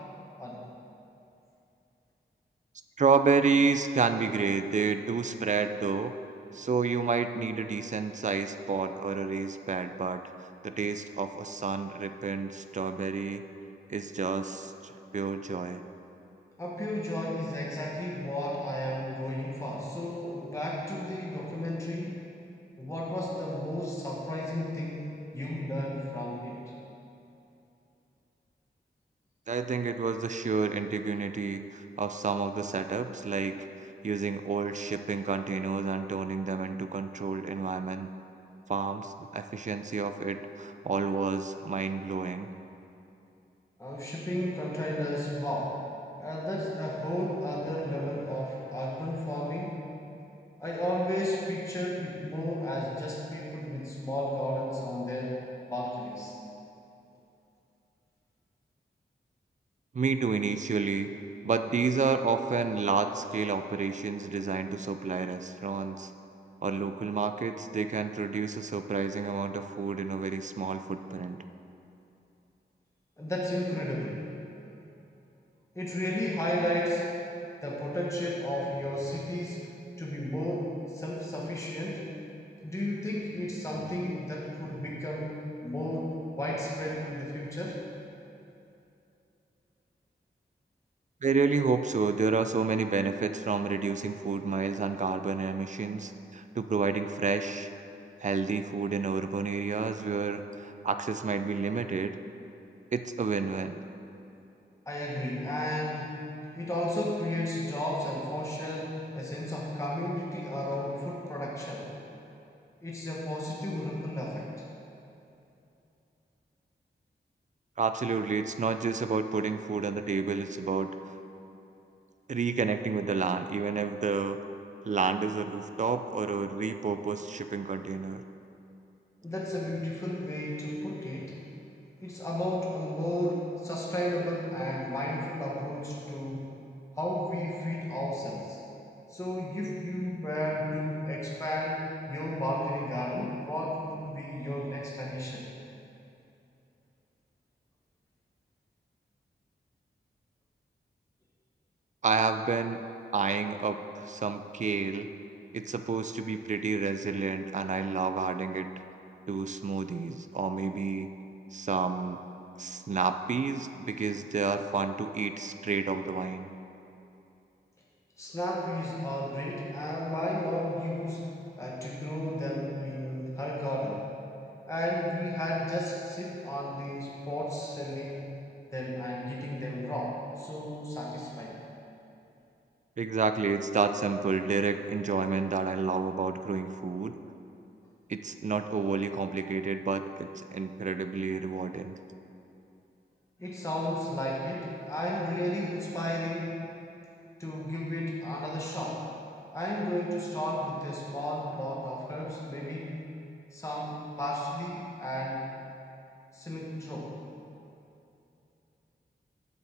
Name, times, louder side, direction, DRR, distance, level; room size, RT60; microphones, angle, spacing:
voice 1, 3.0-6.1 6.5-13.4 13.9-14.7 15.1-15.8 29.5-38.1 38.7-42.5 59.9-61.1 61.4-66.1 66.6-71.4 91.2-97.7 98.2-102.2 102.9-103.8 117.8-121.1 122.3-124.4 124.9-128.2 152.0-152.8 153.1-155.1 155.5-158.7 159.3-161.1 161.5-162.2 162.6-166.5 183.0-187.2 188.1-192.0, right 4 dB, 40° right, 9 dB, 0.4 m, -30 dB
voice 2, 16.6-22.2 22.8-26.6 43.8-45.8 46.2-49.8 50.6-55.4 55.7-56.3 73.2-74.3 75.7-77.1 77.6-82.1 82.6-85.4 85.6-87.8 104.9-106.1 106.6-111.9 112.8-114.6 129.2-131.4 132.0-136.5 136.9-138.6 139.1-145.4 168.2-174.0 174.7-178.3 178.7-181.6 193.4-196.6 197.4-199.0 199.5-202.9 203.5-205.4 206.3-207.1, left 1 dB, 15° left, -4 dB, 1.0 m, -33 dB
8.1 x 6.9 x 3.4 m, 2.8 s
wide cardioid pair, 65°, 19 cm